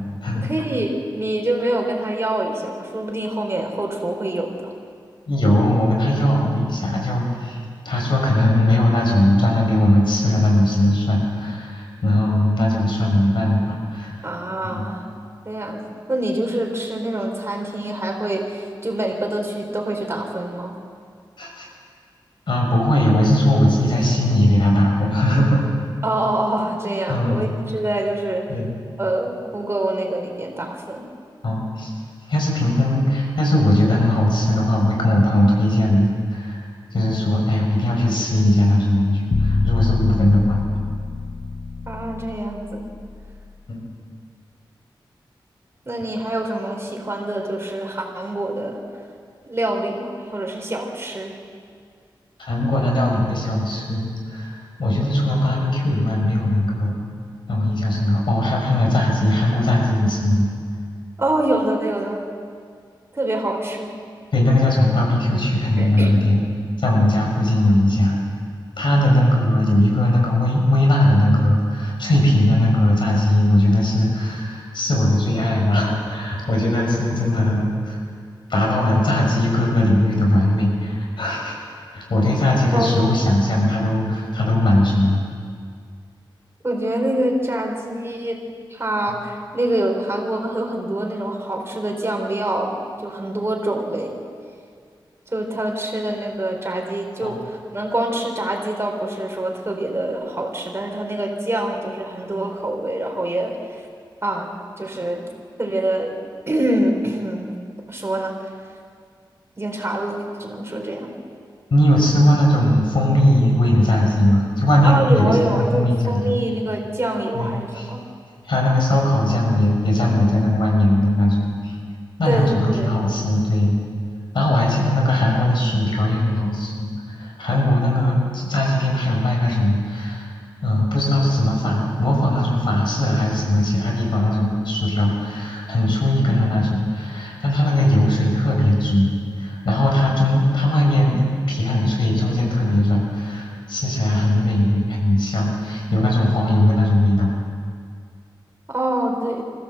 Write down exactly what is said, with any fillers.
可以，你就没有跟他要一下，说不定后面后厨会有的。有，我跟他要了一下，就他说可能没有那种专门给我们吃的那种生蒜，然后那种蒜能拌吧。啊，这样子，那你就是吃那种餐厅，还会就每个都去都会去打分吗？啊、不会，我是说我自己在心里给他打分。哦哦哦，这样，我嗯，是在就是对，呃，Google 那个里面打分。哦，要是评分，要是我觉得很好吃的话，我会跟我朋友推荐的，就是说，哎，一定要去吃一下那种感觉。如果是五分的话，啊，这样子。嗯，那你还有什么喜欢的，就是韩国的料理吗？或者是小吃？韩国的料理和小吃，我觉得除了 B B Q 以外，没有那个让我印象深刻。哦，还还有炸鸡，韩国炸鸡你吃吗？哦，有的有的，特别好吃。对，那个叫什么 B B Q 区的那个店，在我们家附近有一家，它的那个有一个那个微微辣的那个脆皮的那个炸鸡，我觉得是是我的最爱了。我觉得是真的达到了炸鸡各个领域的完美。我对炸鸡的所有想象，它都它都满足了。我觉得那个炸鸡，它那个有韩国有很多那种好吃的酱料，就很多种类。就他吃的那个炸鸡，就哦能光吃炸鸡倒不是说特别的好吃，但是它那个酱就是很多口味，然后也啊，就是特别的怎么说呢？已经查了，只能说这样。你有吃过那种蜂蜜味的炸鸡吗？就外面啊，有啊有啊，有一层那个蜂就蜂蜜炸鸡，蜜那个酱油还对，是什么？还有那个烧烤酱也也蘸抹在那个外面的那种，那两种都挺对对对。好吃的，对。然后我还记得那个韩国的薯条也很好吃，韩国那个炸鸡店还有卖那种，嗯、不知道是什么法，模仿那种法式还是什么其他地方那种薯条，很粗一根的那种，但它那个油水特别足，然后它中它外面皮很脆，中间特别软，吃起来很美味，很香，有那种黄油的那种味道。哦，对，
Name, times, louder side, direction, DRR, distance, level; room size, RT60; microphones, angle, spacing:
voice 1, 0.3-4.7 14.2-15.0 15.4-15.8 16.1-20.8 26.0-28.5 29.0-31.1 41.9-42.9 45.9-48.8 49.4-51.4 61.2-62.2 63.1-63.9 65.8-66.2 82.7-83.3 86.6-88.4 88.7-94.2 95.3-103.6 104.2-104.5 104.8-105.3 105.6-106.2 106.5-107.6 107.9-108.4 109.6-111.2 114.8-118.0 122.3-122.9 148.7-149.4, right 1 dB, 30° right, 1 dB, 4.2 m, -25 dB
voice 2, 5.3-7.6 7.8-14.1 14.6-14.9 21.4-21.7 22.5-25.6 27.1-27.5 28.5-28.7 31.4-31.9 32.3-36.6 36.9-40.6 43.7-44.0 52.4-57.1 57.5-60.5 64.3-66.4 66.8-68.2 68.8-78.0 78.5-81.5 81.9-85.2 97.2-97.4 111.7-116.4 117.3-117.9 118.4-121.7 122.2-123.8 124.3-130.3 130.6-147.3, left 1 dB, 70° left, -1 dB, 5.9 m, -19 dB
sound 1, 39.3-43.4, left 3 dB, 35° left, 0.8 m, -24 dB
25.0 x 15.5 x 7.9 m, 2.1 s
wide cardioid pair, 85°, 8 cm